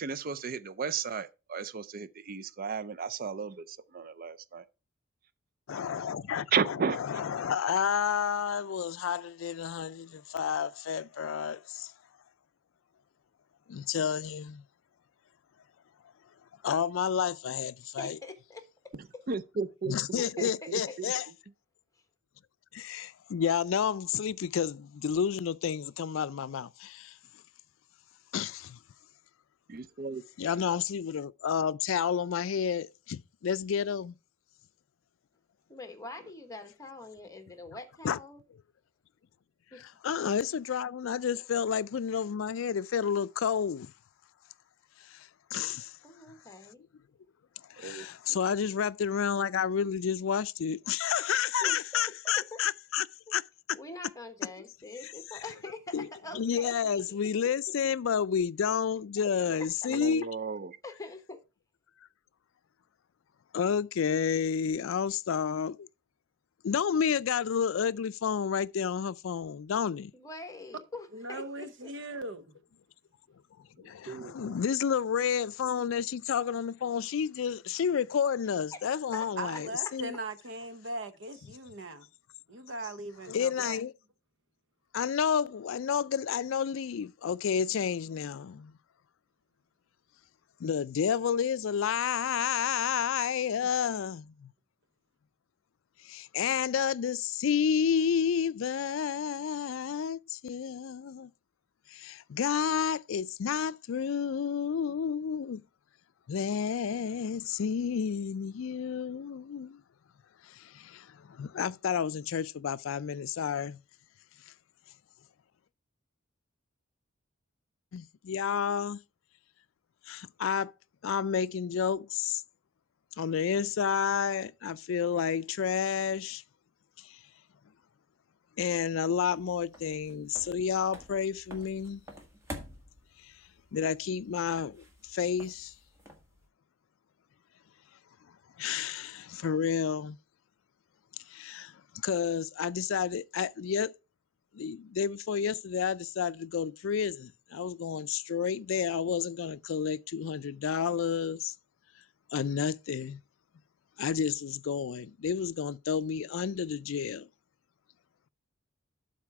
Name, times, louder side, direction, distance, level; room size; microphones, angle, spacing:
voice 1, 0.0-4.6 6.5-7.2 19.3-20.8 29.7-30.2 47.8-48.1 59.9-60.7 73.8-74.5, right 6 dB, 45° right, 0.5 m, -34 dB
voice 2, 5.7-11.9 13.7-14.6 16.6-18.2 19.9-21.2 22.7-27.2 28.3-28.8 30.4-34.1 38.0-38.2 39.8-43.9 45.0-45.9 47.7-53.1 53.3-53.4 53.7-53.8 55.0-55.1 55.9-56.1 56.3-60.2 63.5-65.9 66.6-70.1 73.8-80.2 83.3-83.9 84.9-88.7 90.6-94.5 96.0-101.3 101.9-105.6 106.3-109.8 110.4-113.8 117.9-119.0 120.1-120.7 121.0-122.4 123.2-126.4 127.0-127.2 128.6-132.0 133.2-133.3 133.7-135.7 138.6-140.2 141.3-143.9 144.5-151.5 152.3-153.2 154.0-157.3, left 7 dB, 70° left, 0.4 m, -30 dB
voice 3, 18.0-18.6 20.2-20.7 35.7-38.4 39.7-39.8 46.0-46.8 51.6-52.6 53.7-57.5 60.8-61.4 70.1-71.9 78.7-78.8 79.1-79.3 79.8-79.9, left 3 dB, 15° left, 1.2 m, -44 dB
voice 4, 71.1-72.6 79.4-82.1 82.5-83.8, right 2 dB, 60° right, 0.9 m, -39 dB
sound 1, 128.8-136.5, equal, 15° right, 1.5 m, -50 dB
12.0 x 4.2 x 4.8 m
head